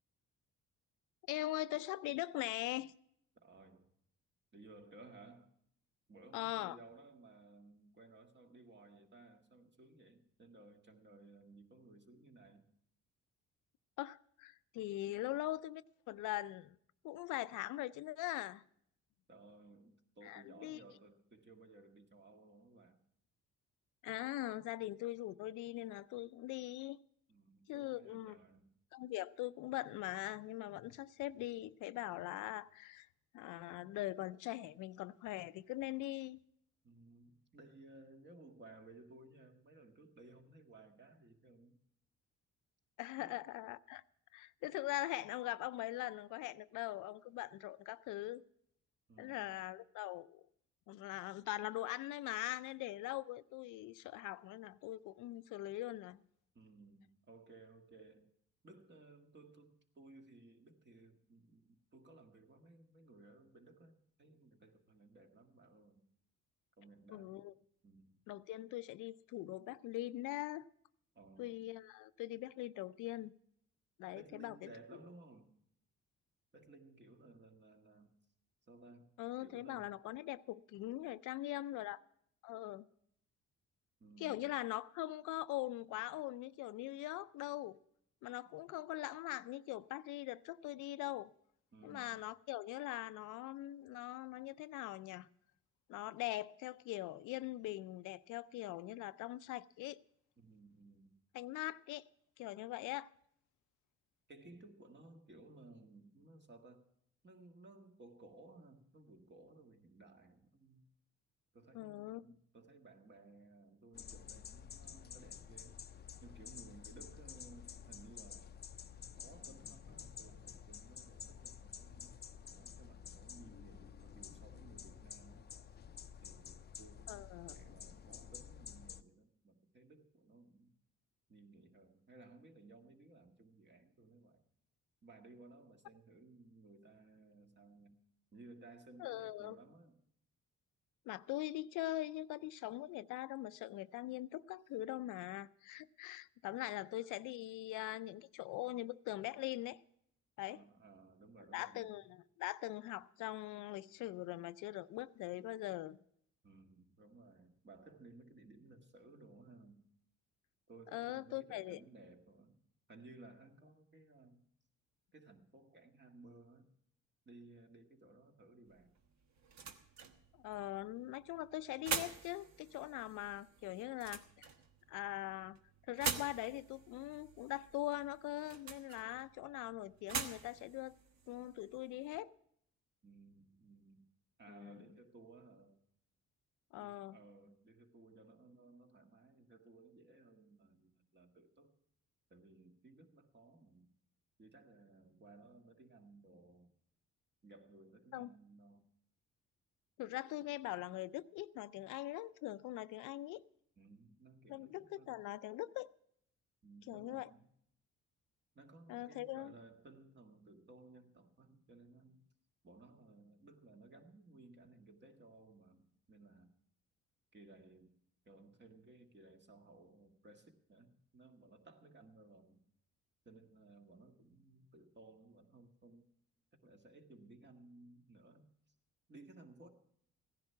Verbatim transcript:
Ê ông ơi, tôi sắp đi Đức nè. Rồi, đi du lịch nữa hả? Bữa không thấy đi Ờ, đâu đó mà quen rồi, sao đi hoài vậy ta? Sao sướng vậy? Trên đời, trần đời làm gì có người sướng như này. ơ, thì lâu lâu tôi mới một lần, cũng vài tháng rồi chứ nữa. Tôi, tôi từ nhỏ đến Đi, giờ tôi, tôi chưa bao giờ được đi châu Âu luôn các bạn. à, gia đình tôi rủ tôi đi nên là tôi cũng đi. Ừ, sướng Chứ ghê ừ, trời. công việc tôi cũng bận mà, nhưng mà vẫn sắp xếp đi. Thấy bảo là à, đời còn trẻ, mình còn khỏe thì cứ nên đi. Ừ, đi ờ, nhớ mua quà về cho tôi nha. Mấy lần trước đi không thấy quà cá gì hết trơn. Thế thực ra là hẹn ông gặp ông mấy lần, không có hẹn được đâu. Ông cứ bận rộn các thứ. Ừ. Thế là lúc đầu là toàn là đồ ăn đấy mà, nên để lâu với tôi sợ hỏng nên là tôi cũng xử lý luôn rồi. Ừ, ok ok. Đức ờ, tôi tôi tôi thì Đức thì tôi có làm việc với mấy mấy người ở bên Đức á, thấy người ta chụp hình đẹp lắm bạn ơi, công nhận Ừ. đẹp. Ừ. Đầu tiên tôi sẽ đi thủ đô Berlin đó. Ờ, Tôi ờ, tôi đi Berlin đầu tiên. Đấy, thế bảo Berlin cái đẹp lắm thủ đúng không? Berlin kiểu là là là, là sao ta, ờ kiểu thế là bảo là nó có nét đẹp cổ kính rồi trang nghiêm rồi đó. Ờ, ừ, kiểu như là nó không có ồn quá ồn như kiểu New York đâu, mà nó cũng không có lãng mạn như kiểu Paris đợt trước tôi đi đâu. ừ, Nhưng mà nó kiểu như là nó nó nó như thế nào nhỉ, nó đẹp theo kiểu yên bình, đẹp theo kiểu như là trong sạch ý, ừ, ừ. thanh mát ý, kiểu như vậy á. Cái kiến trúc của nó kiểu là nó sao ta, nó nó cổ cổ ha, nó vừa cổ nó vừa hiện đại. Tôi thấy Ừ. tôi thấy bạn bè tôi chụp lên nó, nó, nó đẹp ghê. Nhưng kiểu người người Đức ờ, hình như là khó tính lắm á. Tôi làm việc chung với người Đức là có có cái bạn đó nhiều người, mặc dù so với người Việt Nam á, thì tôi Ờ. cảm nhận là khó tính hơn nhiều vậy đó, mà tôi thấy Đức của nó nghiêm nghị hơn, hay là không biết là do mấy đứa làm chung dự án tôi nói vậy. Bà đi qua đó bà xem thử người ta sao nha, như trai xinh gái đẹp nhiều Ừ. lắm á. Mà tôi đi chơi chứ có đi sống với người ta đâu mà sợ người ta nghiêm túc các thứ đâu mà. Tóm lại là tôi sẽ đi à, những cái chỗ như bức tường Berlin đấy. Đấy, À, à, đúng rồi đúng đã rồi. từng đã từng học trong lịch sử rồi mà chưa được bước tới bao giờ. Ừ, đúng rồi, bà thích đi mấy cái địa điểm lịch sử đồ ha. Tôi thích đi Ờ, mấy tôi cái phải. cảnh cảnh đẹp rồi. Hình như là hắn có cái ờ, cái thành phố cảng Hamburg á, đi đi cái chỗ đó thử đi bạn. Ờ, nói chung là tôi sẽ đi hết chứ, cái chỗ nào mà kiểu như là à, thực ra qua đấy thì tôi cũng cũng đặt tour nữa cơ, nên là chỗ nào nổi tiếng thì người ta sẽ đưa ừ, tụi tôi đi hết. Ừ, ừ. À là đi Ừ. theo tour á hả? đi Ờ, ờ, Đi theo tour cho nó nó, nó thoải mái, đi theo tour nó dễ hơn là, là tự túc, tại vì tiếng Đức nó khó mà. Chứ chắc là qua đó nói tiếng Anh đồ, gặp người nói tiếng không, Anh đâu. thực ra tôi nghe bảo là người Đức ít nói tiếng Anh lắm, thường không nói tiếng Anh ý. Ừ, nó kiểu nó Bên Đức thích cứ ờ, toàn nói tiếng Đức ấy, ừ, kiểu đúng như rồi, vậy. nó có một Ờ, cái thấy gọi không? là tinh thần tự tôn dân tộc á, cho nên nó, bọn nó là Đức là nó gắn nguyên cả nền kinh tế châu Âu mà, nên là kỳ này còn thêm cái kỳ này sau hậu Brexit nữa, nó bọn nó tách nước Anh ra rồi, cho nên là bọn nó cũng tự tôn, và không không chắc là sẽ ít dùng tiếng Anh nữa. Đi cái thành phố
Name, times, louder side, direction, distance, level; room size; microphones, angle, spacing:
voice 1, 1.3-2.9 6.3-6.8 14.0-16.8 17.0-18.6 20.2-20.8 24.0-27.0 27.7-28.4 28.9-33.1 33.3-36.4 43.0-44.0 44.3-48.4 49.2-50.4 50.9-56.2 67.1-67.5 68.3-70.7 71.4-73.4 74.0-74.7 79.2-82.0 82.4-82.9 84.2-87.8 88.2-91.3 91.8-95.3 95.9-100.0 101.3-102.1 102.4-103.1 111.7-112.2 127.1-127.5 139.0-139.6 141.1-149.8 150.4-150.6 151.5-156.0 160.9-161.8 170.4-174.5 174.9-175.6 175.9-180.9 181.3-182.3 184.6-184.8 186.7-187.2 198.1-198.3 200.0-203.5 204.5-205.9 206.9-207.3 208.9-209.5, left 16 dB, 85° left, 0.5 m, -42 dB
voice 2, 3.4-3.9 4.5-5.5 6.1-12.7 15.1-15.3 19.3-23.0 27.3-28.7 36.8-41.8 43.2-43.5 49.1-49.6 56.6-58.3 58.6-66.0 66.8-67.6 67.8-68.2 71.1-71.6 74.1-75.5 76.5-78.1 78.7-79.1 79.4-80.0 84.0-84.5 91.7-92.2 100.4-101.2 104.3-106.9 107.2-110.9 111.5-115.8 116.2-118.6 119.2-122.2 122.5-125.5 126.2-130.7 131.3-134.4 135.0-138.0 138.3-140.0 146.6-146.9 150.5-151.9 156.4-159.8 160.7-162.6 162.9-164.5 165.1-166.7 167.3-168.9 183.0-184.0 184.4-185.8 186.8-191.8 192.3-193.9 194.4-196.7 197.4-198.8 203.8-205.2 206.6-207.5 208.6-212.3 212.6-216.5 217.3-218.0 218.3-222.6 223.3-226.1 226.6-228.5 229.1-229.7, right 2 dB, 35° right, 1.8 m, -59 dB
sound 1, 113.9-129.0, left 8 dB, 35° left, 0.5 m, -51 dB
sound 2, 168.7-182.2, right 6 dB, 65° right, 1.3 m, -46 dB
16.0 x 10.5 x 5.7 m
cardioid pair, 90°, 30 cm